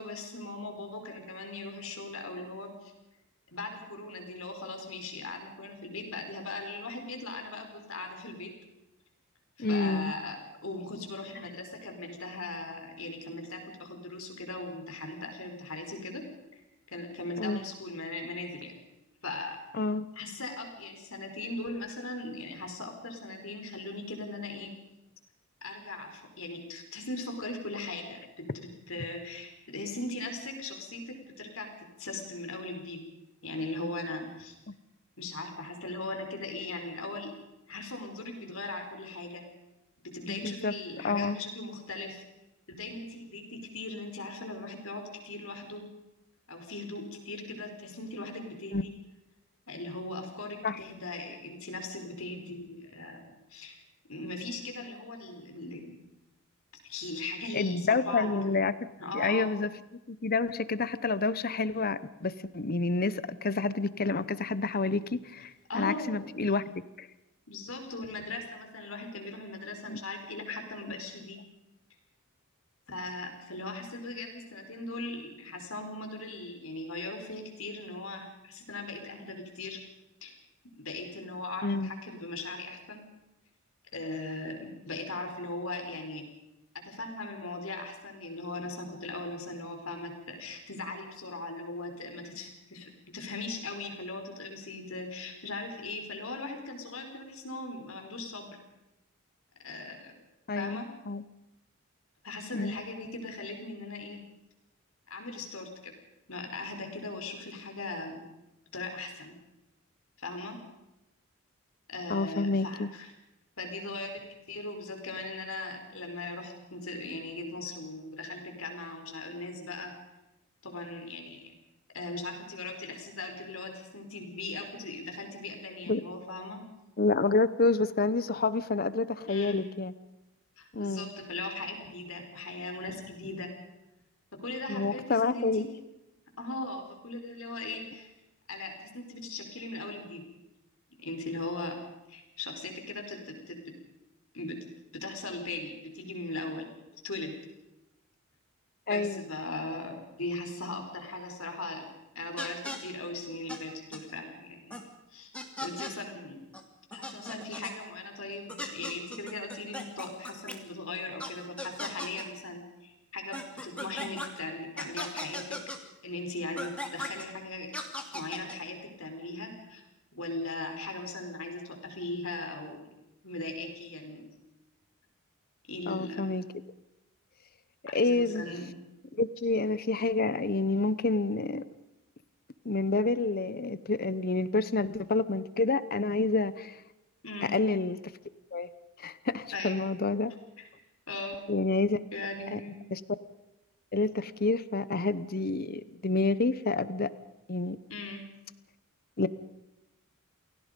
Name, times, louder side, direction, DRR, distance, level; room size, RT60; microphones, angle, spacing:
voice 1, 0.0-2.9 3.5-8.5 9.6-10.4 10.6-16.2 16.5-16.6 16.9-18.7 19.2-19.6 20.1-24.7 25.6-31.7 32.0-33.1 33.4-34.6 35.2-37.3 37.7-39.4 40.1-42.2 42.7-45.8 46.5-48.9 49.7-53.8 54.1-55.9 56.8-58.6 59.0-59.5 65.7-66.3 67.5-71.4 72.9-79.8 80.2-80.3 80.8-83.0 83.9-86.2 86.8-98.5 99.6-100.1 100.5-100.9 102.2-104.2 105.1-105.9 106.3-108.2 108.7-109.3 110.2-110.6 111.9-113.1 113.6-119.9 120.6-121.5 121.9-126.6 129.2-129.6 130.6-133.5 134.4-135.7 136.4-138.1 138.5-140.2 141.0-141.8 142.1-143.7 144.3-144.6 145.0-146.7 147.0-147.3 148.9-154.8 155.1-155.3 155.6-156.5 156.9-165.6 166.0-167.7 168.1-169.8 170.1-172.8 173.2-174.2 175.7-176.2 177.9-178.7 187.2-187.5 189.5-189.8 191.1-191.4 192.1-192.9 197.9-198.2, left 2 dB, 90° left, 4 dB, 5.0 m, -39 dB
voice 2, 9.6-10.1 17.4-17.6 19.7-20.1 40.3-40.7 41.0-41.4 48.7-48.8 50.6-50.8 57.5-58.7 59.1-59.7 60.1-66.6 67.0-67.1 69.9-70.0 81.6-81.9 100.5-101.2 102.5-102.8 112.1-112.9 125.9-126.0 127.0-129.9 130.7-131.1 134.7-135.7 148.9-149.2 175.9-176.4 177.9-178.4 179.1-181.6 182.6-186.8 187.5-188.0 188.5-188.7 189.0-190.3 191.5-192.0 192.5-192.6 192.9-193.0 193.9-197.1 197.5-197.8 199.2-199.3, left 3 dB, 45° left, 16 dB, 0.9 m, -28 dB
Groan Toy - Short, 152.4-152.8 153.5-153.6 153.9-154.0 154.7-154.8 155.3-155.9 156.5-156.6 156.9-157.7 158.5-160.5 161.2-161.3 161.6-162.2 163.3-164.3 164.8-165.8 166.6-167.2 167.7-168.5, left 1 dB, 5° left, 2.7 m, -37 dB
28.0 x 18.0 x 5.3 m, 0.94 s
head